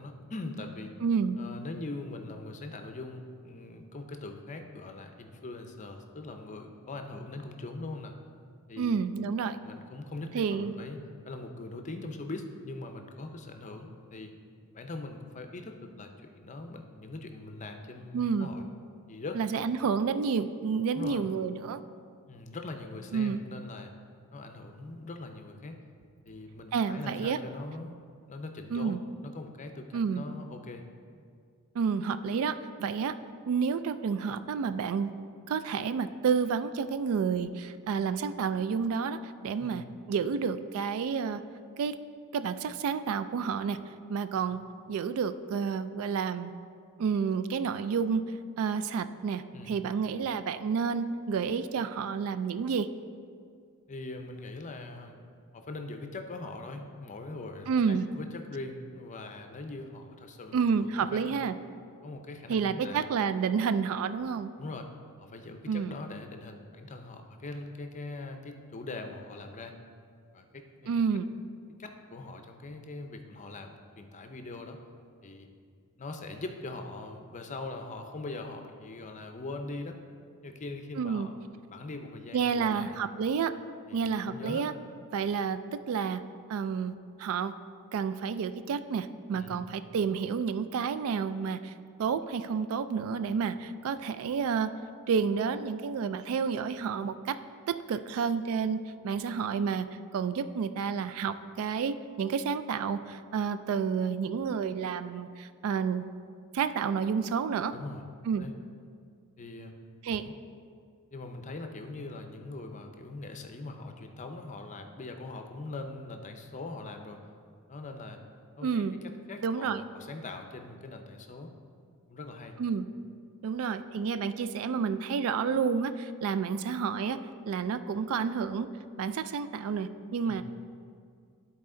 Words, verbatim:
Đó, tại vì, Ừm. ờ, nếu như mình là một người sáng tạo nội dung, ừm, có một cái từ khác gọi là influencer, tức là người có ảnh hưởng đến công chúng, đúng hông nè? Thì Ừm, đúng rồi. mình cũng không nhất thiết là mình Thì phải phải là một người nổi tiếng trong showbiz, nhưng mà mình có cái sự ảnh hưởng, thì bản thân mình cũng phải ý thức được là chuyện đó mình những cái chuyện mà mình làm trên mạng xã hội Ừm, thì rất là sẽ ảnh hưởng đến nhiều ừm, Đúng đến rồi. nhiều người nữa. Ừm, rất là nhiều người xem Ừm. nên là nó ảnh hưởng rất là nhiều người khác, thì mình À, phải làm vậy sao á cho nó nó nó chỉnh Ừm. đốn, nó có một cái tư cách Ừm. nó ô kê. Ừm, hợp lý đó. Vậy á, nếu trong trường hợp á mà bạn có thể mà tư vấn cho cái người, à, làm sáng tạo nội dung đó đó, để mà Ừm. giữ được cái, ơ, cái cái bản sắc sáng tạo của họ nè, mà còn giữ được, ờ, gọi là, ừm, cái nội dung, ờ, sạch nè, thì Ừm. bạn nghĩ là bạn nên gợi ý cho họ làm những gì? Thì, ờ, mình nghĩ là họ phải nên giữ cái chất của họ thôi, mỗi người sẽ Ừm. có cái chất riêng và nếu như họ thật sự là Ừm, một hợp lý creator, ha. có một cái khả năng Thì là sáng cái tạo chất là định hình họ, đúng hông? Đúng rồi, họ phải giữ cái chất Ừm. đó để định hình bản thân họ và cái cái cái, a, cái chủ đề mà họ làm ra và cái cái cái Ừm. cái cách của họ trong cái cái việc mà họ làm truyền tải video đó, thì nó sẽ giúp cho họ về sau là họ không bao giờ họ bị, gọi là, quên đi đó. Như khi khi mà Ừm. họ bẵng đi một thời gian Nghe quên là đi hợp lý á, nghe thì là hợp không lý nhớ. á. Vậy là tức là, ừm, họ cần phải giữ cái chất nè, mà còn Ừm. phải tìm hiểu những cái nào mà tốt hay không tốt nữa để mà có thể, ơ, truyền đến những cái người mà theo dõi họ một cách tích cực hơn trên mạng xã hội, mà còn giúp người ta là học cái những cái sáng tạo, ờ, từ những người làm, ờ, sáng tạo nội dung số nữa. Đúng rồi, Ừm. đấy. Thì, ờ, Thì nhưng mà mình thấy là, kiểu như là, những người mà, kiểu, nghệ sĩ mà họ truyền thống á, họ làm bây giờ của họ cũng lên nền tảng số họ làm rồi, đó nên là có cái Ừm, cái cách khác đúng họ rồi. họ sáng tạo trên một cái nền tảng số cũng rất là hay. Ừm, đúng rồi. Thì nghe bạn chia sẻ mà mình thấy rõ luôn á, là mạng xã hội á, là nó cũng có ảnh hưởng bản sắc sáng tạo nè, nhưng mà Ừm.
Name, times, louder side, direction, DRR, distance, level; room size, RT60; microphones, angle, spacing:
voice 1, 0.0-0.9 1.4-8.2 8.7-8.9 9.6-11.0 11.3-14.3 14.7-18.7 19.1-19.6 20.9-21.3 22.3-23.9 24.3-25.8 26.3-28.0 28.3-29.9 30.1-30.8 39.6-39.8 49.5-49.7 53.9-55.3 55.5-61.4 62.0-63.1 64.5-64.9 65.2-69.8 70.3-70.9 71.8-74.8 75.2-75.5 76.0-80.0 80.4-81.3 81.7-83.0 83.9-84.6 89.3-89.6 107.7-108.0 108.4-108.5 109.4-109.8 110.2-110.3 111.1-117.2 117.7-118.2 118.6-118.9 119.3-121.5 122.1-122.6 130.3-130.4, left 2 dB, 35° left, 5 dB, 0.5 m, -42 dB
voice 2, 1.0-1.4 8.8-9.6 10.3-10.7 18.1-18.5 19.4-21.8 23.1-23.4 26.7-27.4 28.7-29.0 29.9-30.2 31.7-33.1 33.5-35.1 35.5-41.4 41.8-41.9 42.3-43.8 44.1-44.6 44.9-46.5 47.0-48.2 48.6-52.9 57.7-58.0 60.5-61.5 62.5-64.5 65.7-66.0 70.9-71.3 81.0-81.3 82.3-83.5 83.9-84.7 85.1-85.6 85.9-86.2 86.5-86.9 87.2-87.5 87.9-91.7 92.0-94.7 95.1-97.4 97.7-98.8 99.0-99.9 100.1-106.0 106.5-107.7 108.3-108.5 110.0-110.3 118.6-119.0 119.4-119.8 122.6-122.8 123.4-127.2 127.5-128.7 129.0-130.4, right 6 dB, 65° right, 11 dB, 0.3 m, -30 dB
12.0 x 4.1 x 3.7 m, 2.2 s
head